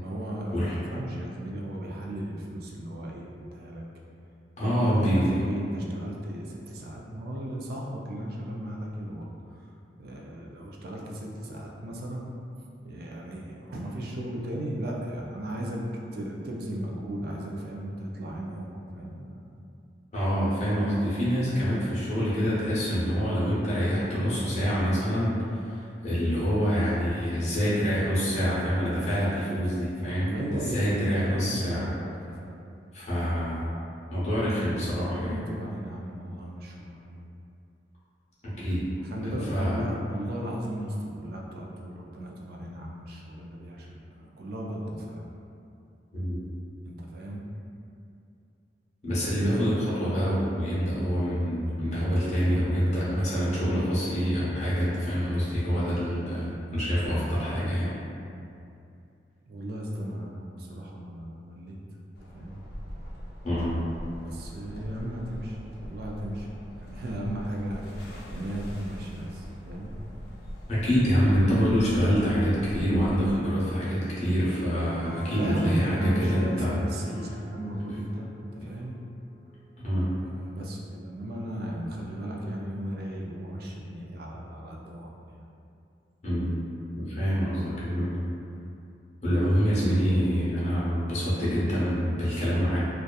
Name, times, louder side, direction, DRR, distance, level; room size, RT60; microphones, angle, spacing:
voice 1, 0.0-3.9 4.6-9.3 10.0-12.3 12.8-15.8 16.1-19.5 30.3-32.1 32.4-32.7 34.9-37.2 39.1-45.3 46.8-47.4 59.5-61.8 62.3-62.6 64.2-66.5 66.8-69.9 75.3-79.0 80.2-85.4, right 1 dB, 60° right, -2 dB, 0.4 m, -36 dB
voice 2, 4.6-5.4 20.1-31.8 32.9-33.7 34.1-35.4 38.6-38.8 39.2-39.8 46.1-46.4 49.0-57.9 63.4-63.8 70.7-76.8 77.9-78.0 79.8-80.1 86.2-86.5 86.9-88.2 89.2-92.8, equal, 40° left, -10 dB, 0.8 m, -26 dB
Diver going underwater, 62.1-73.3, equal, 60° left, 0.5 m, -42 dB
sound 1, 74.7-80.0, left 1 dB, 5° left, 0.9 m, -46 dB
2.7 x 2.2 x 2.3 m, 2.6 s
head